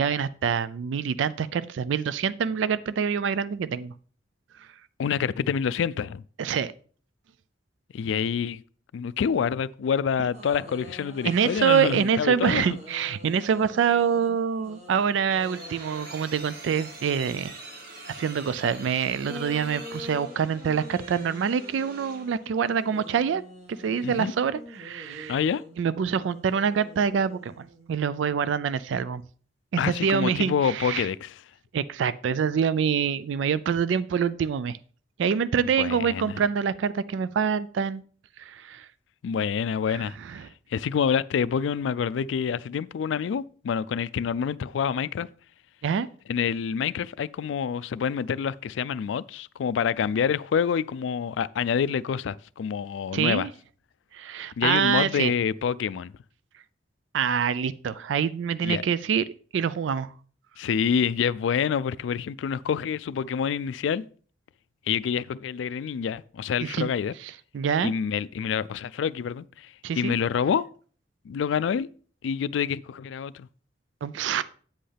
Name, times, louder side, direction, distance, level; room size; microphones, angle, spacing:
voice 1, 0.0-3.9 4.6-4.7 6.4-6.7 11.2-17.6 18.1-23.4 23.8-25.4 25.8-29.2 29.7-31.1 31.7-34.8 35.2-38.0 38.4-38.9 40.3-40.5 45.8-46.1 53.1-53.5 54.1-55.3 57.1-59.2 59.5-60.1 66.6-66.9 67.5-67.9 69.8-70.2 74.0-74.4, right 7 dB, 80° right, 0.4 m, -26 dB
voice 2, 5.0-6.2 7.9-8.6 8.9-12.7 24.0-24.3 25.3-25.6 29.8-31.4 35.8-36.3 39.2-40.2 40.7-45.3 46.3-53.5 54.6-56.1 58.6-58.9 60.6-64.0 64.9-67.1 67.8-70.6 71.3-71.9 72.2-73.5, left 7 dB, 80° left, 0.3 m, -27 dB
sound 1, 10.3-16.7 19.2-28.3, left 1 dB, 40° right, 1.6 m, -45 dB
sound 2, 14.9-22.4, right 2 dB, 60° right, 1.6 m, -44 dB
8.7 x 7.7 x 3.3 m
head